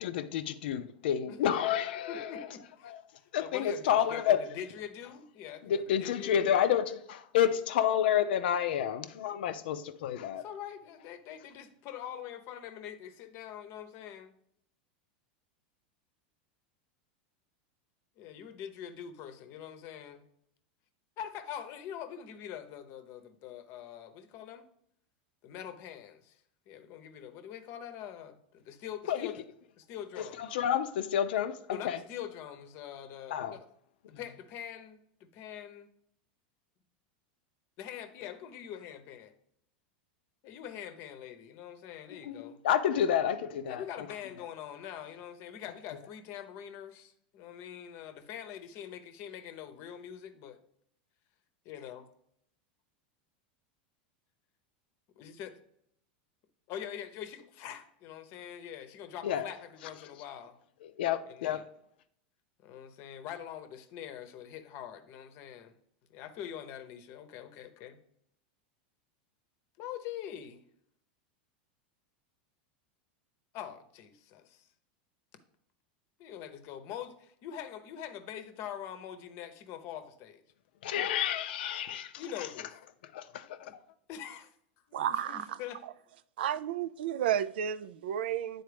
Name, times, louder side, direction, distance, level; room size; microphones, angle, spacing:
voice 1, 0.0-2.5 2.9-3.0 3.3-4.4 5.7-10.4 29.1-29.3 30.5-31.6 31.8-32.0 33.3-33.6 42.3-43.8 59.2-59.4 60.8-61.6 80.8-82.1 83.1-83.7, left 9 dB, 75° left, 0.5 m, -29 dB
voice 2, 2.1-2.9 3.4-6.5 10.3-14.3 18.2-20.2 21.2-24.7 25.4-26.4 26.7-29.4 29.8-30.5 31.7-33.7 34.1-35.9 37.8-39.3 40.4-42.6 43.7-50.6 51.6-52.1 55.2-55.6 56.7-60.6 61.3-61.7 62.6-65.7 66.1-68.0 69.8-70.6 73.5-74.7 76.2-80.4 82.2-82.8 83.4-83.7 84.1-84.5 84.9-85.8, left 9 dB, 50° left, 0.8 m, -44 dB
voice 3, 84.9-85.6 86.4-88.6, right 10 dB, 85° right, 0.3 m, -32 dB
9.3 x 4.1 x 3.4 m
supercardioid pair, 125°, 5 cm